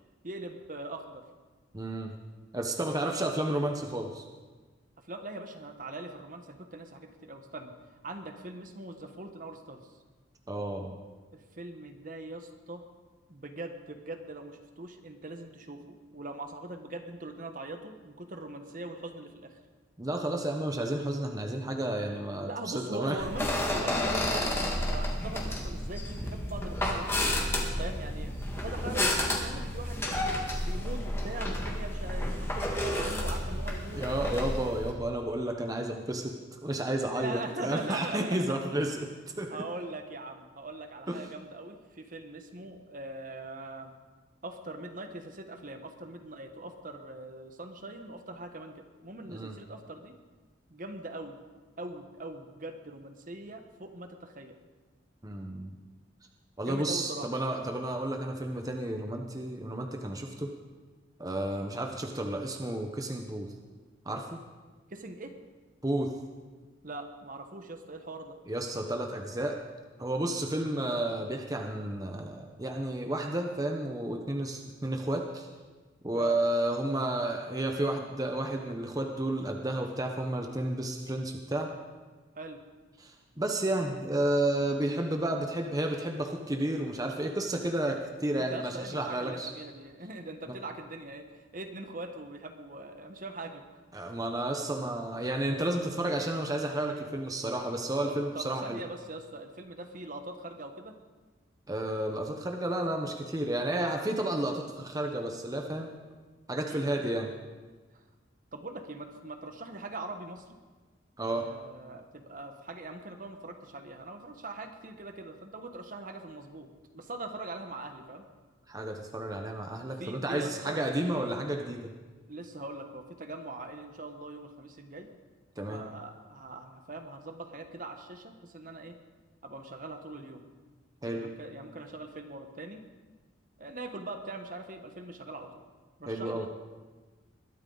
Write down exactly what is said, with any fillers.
يقلب اخضر. امم بس انت ما تعرفش افلام رومانسي خالص؟ افلام لا يا باشا، انا تعالى لي في الرومانس، انا كنت ناسي حاجات كتير قوي. استنى، عندك فيلم اسمه ذا فولت ان اور ستارز. اه الفيلم ده يا اسطى بجد بجد لو ما شفتوش انت لازم تشوفه، ولو مع صاحبتك بجد انتوا الاثنين هتعيطوا من كتر الرومانسيه والحزن اللي في الاخر. لا خلاص يا عم مش عايزين حزن، احنا عايزين حاجه يعني ما لا بص، هو تبسطنا. هو طبعا ازاي بنحب بعض الناس، فاهم يعني؟ هذا فعلا واحد بيكون بتاع الدنيا مش عارف يا يابا يابا انا بقول لك انا عايز اتبسط مش عايز اعيط، انا عايز اتبسط. هقول لك يا عم، هقول لك على حاجه جامده قوي. في فيلم اسمه افتر ميد نايت، هي سلسله افلام افتر ميد نايت وافتر سانشاين وافتر حاجه كمان كده. المهم ان مم. سلسله افتر دي جامده قوي قوي قوي بجد، رومانسيه فوق ما تتخيل. مم. والله جامد قوي بص، طب صراحه. انا طب انا هقول لك انا فيلم تاني رومانتي رومانتيك انا شفته. آه مش عارف شفته ولا لا، اسمه كيسنج بوث، عارفه؟ كيسنج ايه؟ بوث لا معرفوش يا اسطى، ايه الحوار ده؟ يا اسطى ثلاث اجزاء. هو بص فيلم آه، بيحكي عن آه، يعني واحده فاهم واتنين اتنين اخوات، وهما هي في واحد واحد من الاخوات دول قدها وبتاع، فهم الاتنين بيست فريندز وبتاع. حلو. بس يعني آه بيحب بقى بتحب هي بتحب اخوك كبير ومش عارف ايه، قصه كده كتير لا يعني مش استنى هشرح استنى لكش. استنى استنى ده انت بتدعك الدنيا. ايه ايه اتنين اخوات وبيحبوا؟ مش فاهم حاجه. ما انا لسه ما يعني انت لازم تتفرج عشان انا مش عايز احرق لك الفيلم الصراحه، بس هو الفيلم طب بصراحه حلو. ثانيه بس يا اسطى، الفيلم ده فيه لقطات خارجه او كده؟ آه لقطات خارجه؟ لا لا مش كتير يعني، هي في طبعا لقطات خارجه بس لا فاهم، حاجات في الهادي يعني. طب بقول لك ايه، ما ت- ما ترشح لي حاجه عربي مصري اه آه، تبقى في حاجه يعني ممكن اكون ما اتفرجتش عليها. انا ما اتفرجتش على حاجات كتير كده كده، فانت ممكن ترشح لي حاجه في المظبوط بس اقدر اتفرج عليها مع اهلي، فاهم؟ حاجه تتفرج عليها مع اهلك؟ طب في انت في يا عايز اسطى، حاجه قديمه ولا حاجه جديده؟ لسه هقول لك، هو في تجمع عائلي ان شاء الله يوم الخميس الجاي. ف تمام. ه- فاهم، هظبط حاجات كده على الشاشه بحيث ان انا ايه ابقى مشغلها طول اليوم. حلو ممكن يعني ممكن اشغل فيلم ورا التاني، ناكل بقى بتاع مش عارف ايه، يبقى الفيلم شغال على طول. رشح حلو لي. قوي.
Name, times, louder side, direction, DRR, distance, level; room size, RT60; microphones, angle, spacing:
voice 1, 0.2-1.2 3.2-3.3 5.0-7.7 8.0-9.8 11.3-12.8 13.3-19.6 22.4-27.2 27.7-34.0 37.1-38.9 39.5-43.9 44.4-50.2 50.7-51.4 51.8-54.6 56.6-57.3 64.9-65.4 66.8-68.4 76.1-76.4 82.3-82.6 88.4-93.8 98.1-100.9 106.6-106.8 107.9-108.0 108.5-110.4 111.3-116.7 116.9-118.2 120.0-120.8 121.1-121.3 122.3-125.2 125.7-129.0 129.4-130.5 131.1-132.8 133.6-135.6 136.0-136.5, right 2 dB, 45° right, 6 dB, 1.2 m, -42 dB
voice 2, 1.7-2.1 2.5-4.2 10.5-11.0 20.0-23.2 33.9-39.1 39.4-39.6 41.1-41.3 49.3-49.5 55.2-55.8 56.6-60.5 61.2-63.5 64.0-64.4 65.8-66.1 68.5-69.6 70.0-75.5 76.0-81.7 83.0-89.5 90.5-90.6 93.9-98.8 101.7-105.9 106.5-107.3 111.2-111.5 118.7-121.9 125.6-125.8 131.0-131.3 136.1-136.5, right 1 dB, 20° right, 3 dB, 1.0 m, -32 dB
sound 1, 23.2-34.9, left 1 dB, 15° left, 1.8 m, -31 dB
21.5 x 13.0 x 4.0 m, 1.3 s
head